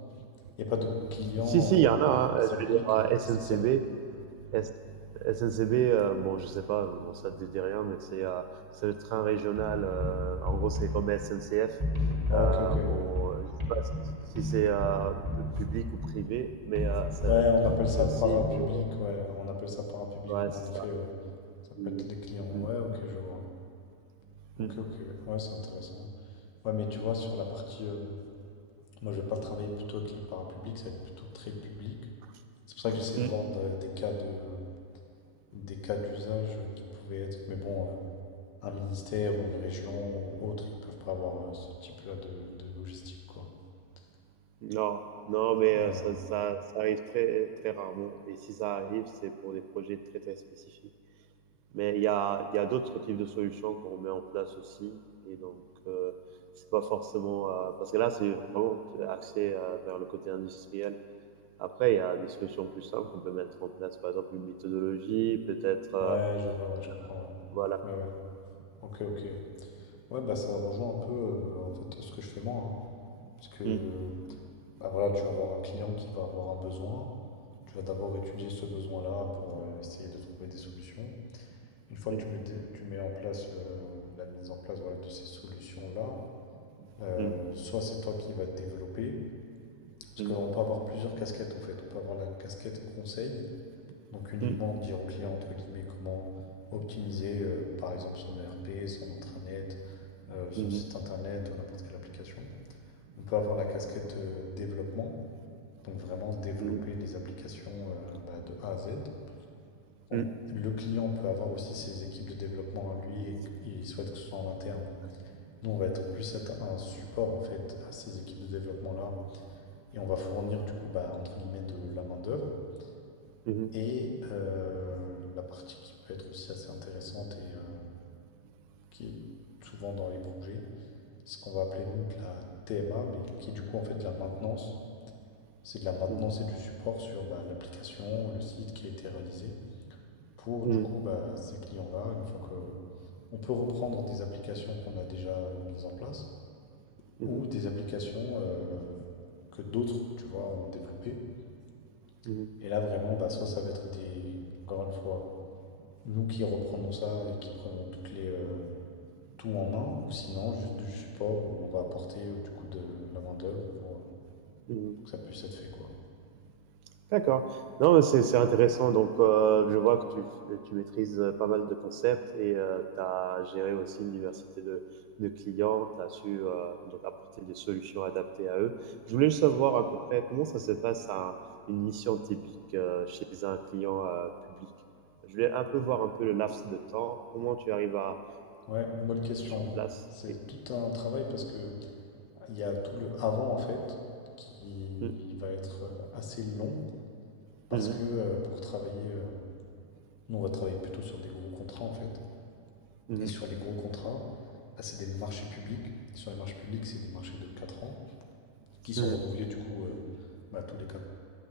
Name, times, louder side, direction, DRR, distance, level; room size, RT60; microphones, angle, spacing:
voice 1, 0.6-2.0 2.5-2.8 3.5-3.6 12.3-12.9 17.2-21.1 21.8-23.4 24.6-26.1 26.6-28.2 29.0-32.0 32.8-34.6 35.5-38.0 38.6-43.5 45.7-46.1 66.0-67.3 67.8-68.1 68.8-72.7 73.5-74.4 74.8-77.1 77.7-81.5 81.9-86.2 87.0-89.2 90.3-93.5 94.1-96.3 96.7-100.0 100.3-102.5 103.2-105.2 105.8-109.1 110.1-110.3 110.5-114.9 115.6-119.4 119.9-122.5 123.7-127.9 128.9-129.2 129.6-130.7 131.3-134.7 135.6-139.6 140.4-142.8 143.3-146.3 147.3-149.1 149.5-151.2 152.6-155.2 156.0-158.7 159.4-164.1 165.3-165.9 188.7-189.7 190.1-191.9 192.4-193.8 194.4-196.8 197.7-199.3 200.3-202.1 203.2-204.2 204.8-208.0 208.8-210.0 210.5-211.0, left 5 dB, 80° left, 2 dB, 3.4 m, -35 dB
voice 2, 1.5-3.8 4.5-4.7 5.2-8.5 8.8-11.8 12.3-13.8 14.4-15.8 16.1-17.4 18.0-18.8 20.3-20.9 21.8-22.1 22.5-22.7 24.6-24.8 33.2-33.3 44.6-50.0 50.3-50.4 51.7-54.5 54.8-55.0 55.3-56.1 56.7-61.0 61.6-66.2 67.5-67.8 73.6-73.8 82.1-82.2 87.2-87.4 90.2-90.4 94.4-94.6 100.6-100.8 106.6-106.8 110.1-110.3 123.5-123.7 136.1-136.2 140.7-140.9 147.2-147.4 152.3-152.5 164.7-165.0 167.1-167.5 167.8-174.8 175.2-178.7 179.1-181.3 181.7-182.4 182.7-184.3 185.2-188.2 189.8-189.9 190.3-190.4 195.0-195.1 197.7-198.0 203.1-203.3 209.0-209.2, right 11 dB, 85° right, 8 dB, 2.3 m, -30 dB
sound 1, 9.5-19.1, left 2 dB, 50° right, 0.4 m, -32 dB
11.5 x 9.0 x 8.0 m, 2.6 s
omnidirectional pair, 4.9 m